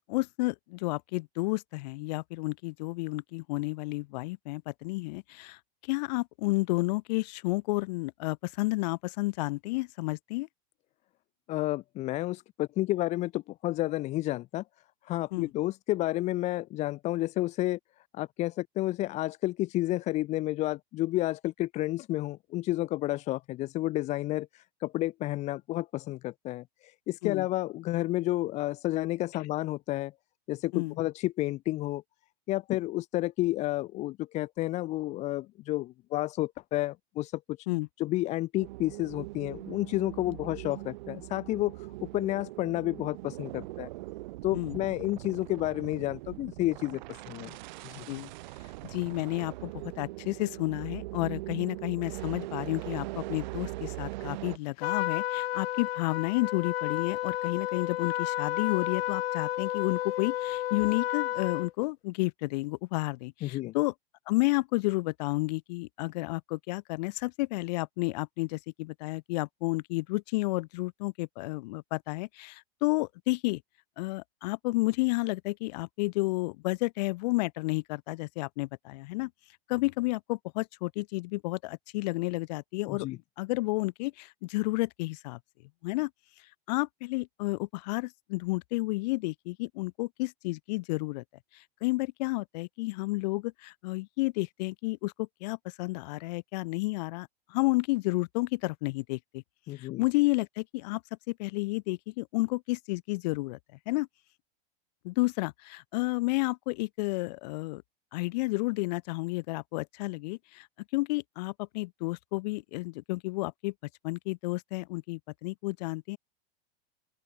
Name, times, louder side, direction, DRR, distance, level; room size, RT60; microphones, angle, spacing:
voice 1, 0.1-10.5 15.3-15.5 27.2-27.4 30.7-31.0 37.7-37.9 44.5-44.8 48.1-48.3 48.9-63.9 64.3-73.6 74.0-79.3 79.7-85.4 85.8-86.1 86.7-91.2 91.5-99.4 99.8-101.0 101.3-103.6 103.9-104.1 105.0-107.8 108.1-110.7 110.9-113.7 114.0-116.2, left 23 dB, 40° left, 4.3 m, -31 dB
voice 2, 11.5-14.6 15.0-17.8 18.1-30.1 30.5-32.0 32.5-37.4 38.0-43.9 44.4-47.5 47.8-48.1 63.4-63.7 82.9-83.2 99.7-100.0, left 17 dB, 20° left, 1.5 m, -31 dB
sound 1, 38.6-54.6, right 19 dB, 45° right, 4.3 m, -41 dB
Trumpet, 54.8-61.7, left 13 dB, 75° left, 1.9 m, -32 dB
open air
supercardioid pair, 180°, 31 cm